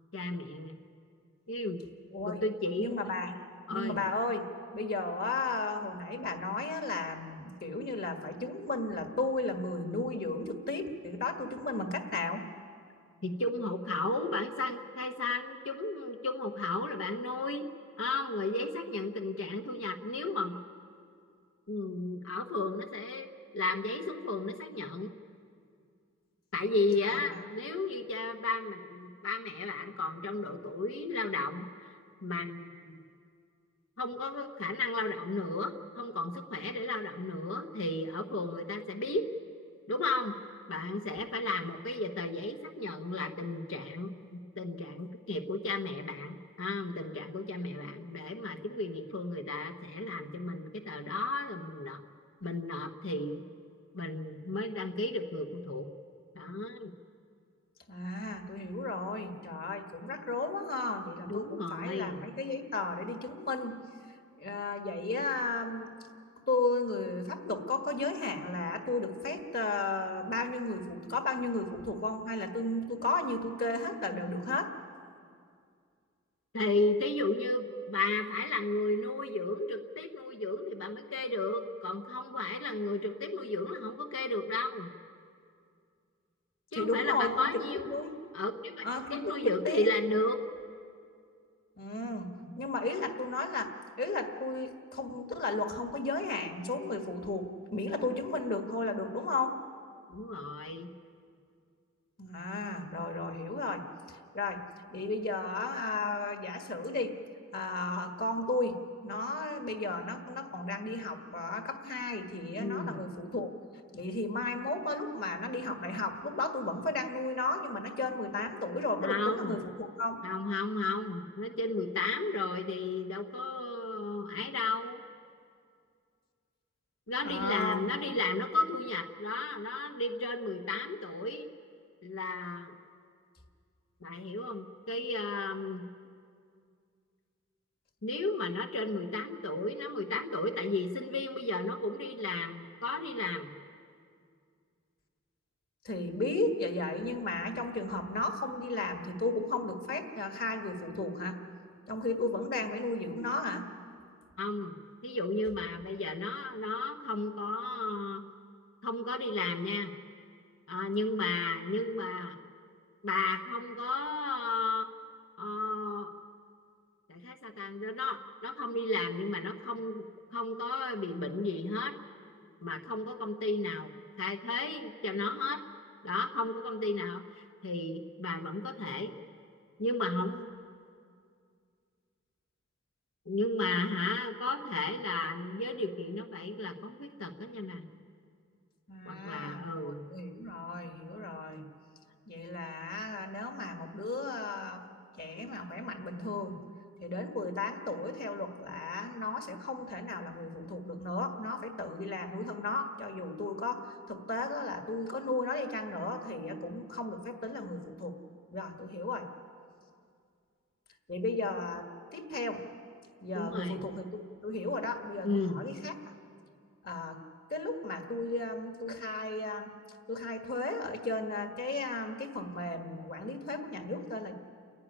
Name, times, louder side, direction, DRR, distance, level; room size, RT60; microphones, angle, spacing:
voice 1, 0.1-0.8 1.5-1.8 2.2-2.9 3.7-4.0 13.2-17.7 18.0-20.5 21.7-23.3 23.5-25.1 26.5-31.7 32.2-33.0 34.0-39.2 39.9-40.3 40.7-52.0 52.4-53.4 53.9-55.9 56.3-56.9 61.3-62.2 76.5-84.9 86.7-87.9 88.3-90.4 100.1-100.9 112.6-113.0 119.0-119.6 120.2-125.0 127.1-131.5 132.0-132.7 134.0-135.8 138.0-143.5 154.4-154.8 155.0-158.2 158.8-159.9 160.7-162.3 163.0-164.9 165.4-166.1 167.1-170.1 170.3-171.9 172.6-175.6 176.0-179.1 179.8-180.5 183.3-187.9 189.0-190.0 213.3-213.8 215.2-215.6, left 2 dB, 85° left, 5 dB, 1.1 m, -34 dB
voice 2, 2.1-2.4 2.8-3.3 3.7-4.4 4.7-12.4 26.6-27.4 57.9-63.8 64.4-66.0 66.5-74.7 86.7-88.1 88.8-89.9 91.8-92.3 92.6-99.6 102.2-104.6 104.9-107.2 107.5-113.5 113.9-120.2 127.2-127.9 145.8-151.4 151.9-153.7 188.9-191.6 192.3-194.8 195.2-196.6 197.0-208.2 208.5-209.3 211.1-212.6 213.2-215.9 216.8-217.2 217.5-219.7 220.1-224.3, left 3 dB, 50° left, 5 dB, 1.5 m, -34 dB
29.5 x 10.5 x 10.0 m, 2.3 s
head